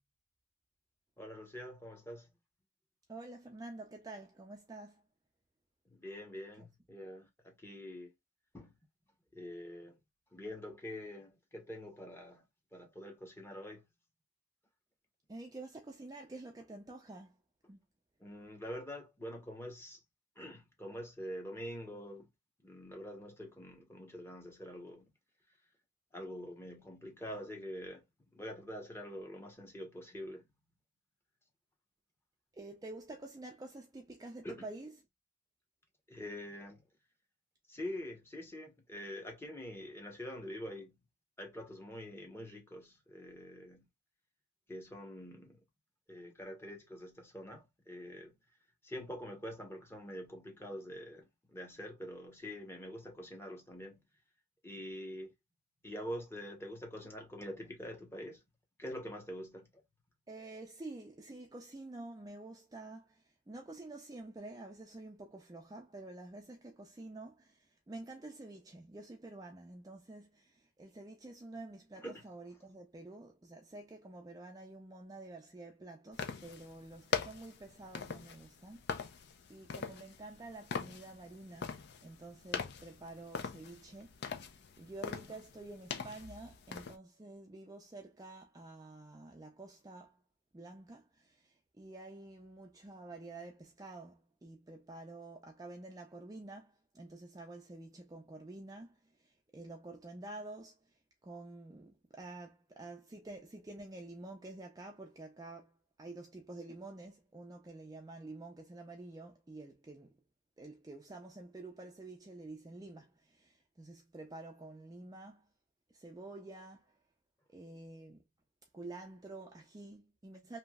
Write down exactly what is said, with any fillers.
Hola Rocío, ¿cómo estás? Hola Fernando, ¿qué tal? ¿Cómo estás? Bien, bien. Eh, aquí eh, viendo qué, qué tengo para, para poder cocinar hoy. ¿Y qué vas a cocinar? ¿Qué es lo que te antoja? Mm, la verdad, bueno, como es, como es eh, domingo, mm, la verdad no estoy con, con muchas ganas de hacer algo, algo medio complicado, así que voy a tratar de hacer algo lo más sencillo posible. Eh, ¿te gusta cocinar cosas típicas de tu país? Eh, sí, sí, sí. Eh, aquí en mi, en la ciudad donde vivo hay, hay platos muy, muy ricos. Eh, que son eh, característicos de esta zona. Eh, sí, un poco me cuestan porque son medio complicados de, de hacer, pero sí, me, me gusta cocinarlos también. Y, y a vos te, te gusta cocinar comida típica de tu país? ¿Qué es lo que más te gusta? Eh, sí, sí, cocino, me gusta. No cocino siempre, a veces soy un poco floja, pero las veces que cocino, me encanta el ceviche. Yo soy peruana, entonces el ceviche es uno de mis platos favoritos de Perú. O sea, sé que como peruana hay un- una diversidad de platos, pero los que son muy pesados no me gustan. Y como me encanta la comida marina, entonces preparo ceviche. Yo ahorita estoy en España, entonces vivo cerca a la Costa Blanca y hay mucha variedad de pescado. Y preparo, acá venden la corvina, entonces hago el ceviche con corvina, eh, lo corto en dados, con, ah, ah, sí, te- sí tienen el limón que es de acá, porque acá hay dos tipos de limones, uno que le llaman limón, que es el amarillo, y el que, el que usamos en Perú para el ceviche le dicen lima. Entonces preparo con lima, cebolla, eh, culantro, ají y me sale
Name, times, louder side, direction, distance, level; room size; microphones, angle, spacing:
voice 1, 1.2-2.3 5.9-8.1 8.5-8.8 9.3-10.0 10.3-13.8 18.2-20.0 20.4-22.3 22.6-25.1 26.1-30.4 34.4-34.7 36.1-36.8 37.7-41.0 41.4-43.9 44.7-45.6 46.1-48.4 48.8-54.0 54.6-55.3 55.8-58.4 58.8-59.8 72.0-72.2, equal, 10° left, 0.8 m, -45 dB
voice 2, 3.1-5.0 6.6-6.7 15.3-17.4 17.7-17.8 32.5-34.9 60.3-78.9 79.5-81.7 82.0-84.5 84.8-90.2 90.5-99.0 99.2-100.8 101.2-110.1 110.6-115.5 115.9-116.9 117.5-118.2 118.7-120.6, right 2 dB, 20° right, 0.4 m, -49 dB
sound 1, 76.1-87.0, left 6 dB, 55° left, 0.4 m, -42 dB
3.0 x 2.7 x 2.2 m
head